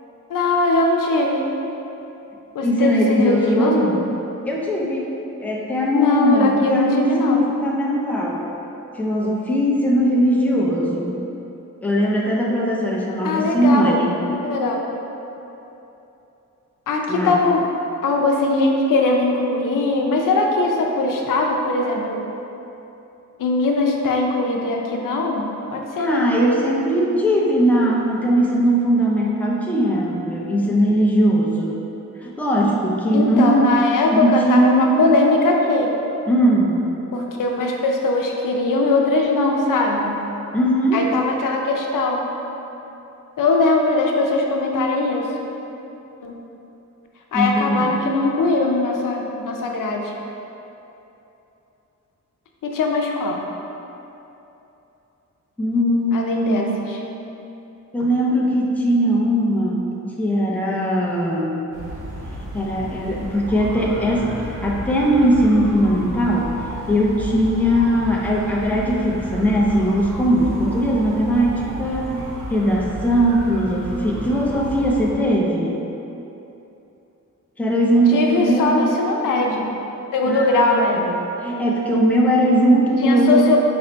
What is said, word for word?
Não, eu já não tive. Você Ensino teve esse ele religioso? religioso? Eu tive. É, até Não, por no, aqui eu não até no tive, ensino não. fundamental. Filosofia e ensino religioso. Eu lembro até da professora, chamava Ah, legal. Simone. Que legal. Aqui Ah, tava algo assim, gente querendo incluir, mas será que isso é por estado, por exemplo? Em Minas está incluído e aqui não? Pode ser, né? ah, eu sempre tive na, até no ensino fundamental tinha ensino religioso. Lógico que Então, não, na não época estava tinha. uma polêmica aqui, Hum, porque umas pessoas queriam e outras não, sabe? Aí uhum. tava aquela questão. Eu lembro das pessoas comentarem isso. Aí acabaram que não incluíram nossa, nossa grade. E tinha mais qual? Hum, Além dessas. eu lembro que tinha uma que era, era, era porque até, essa- até no ensino fundamental eu tinha a, a grade fixa, né? Assim, os comuns, português, matemática, redação, filosofia. Filosofia você teve? Que era junto Tive só no com. ensino médio, segundo grau, né? É, porque o meu era junto Tinha com. socio...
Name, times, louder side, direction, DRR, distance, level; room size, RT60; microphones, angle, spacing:
voice 1, 0.3-1.5 2.5-3.8 5.9-7.4 13.2-14.0 14.3-14.8 16.9-17.7 18.0-22.2 23.4-26.3 33.1-35.9 37.1-40.2 40.9-42.2 43.4-45.3 46.2-46.4 47.3-50.1 52.6-53.4 56.1-56.7 78.1-79.7 80.1-81.0 83.0-83.6, left 3 dB, 90° left, 1 dB, 0.6 m, -20 dB
voice 2, 2.6-4.0 4.5-5.1 5.4-8.4 8.9-11.2 11.8-14.1 17.1-17.4 26.0-31.8 32.2-33.8 34.1-35.1 36.3-36.8 40.5-41.0 47.3-47.9 55.6-56.7 57.9-59.9 60.2-61.7 62.5-66.5 66.9-72.1 72.5-75.9 77.6-78.8 80.3-81.1 81.4-83.6, equal, 5° left, -3 dB, 0.5 m, -19 dB
sound 1, 61.7-75.1, equal, 80° right, 1.0 m, -32 dB
4.1 x 2.6 x 4.3 m, 3.0 s
wide cardioid pair, 120°, 31 cm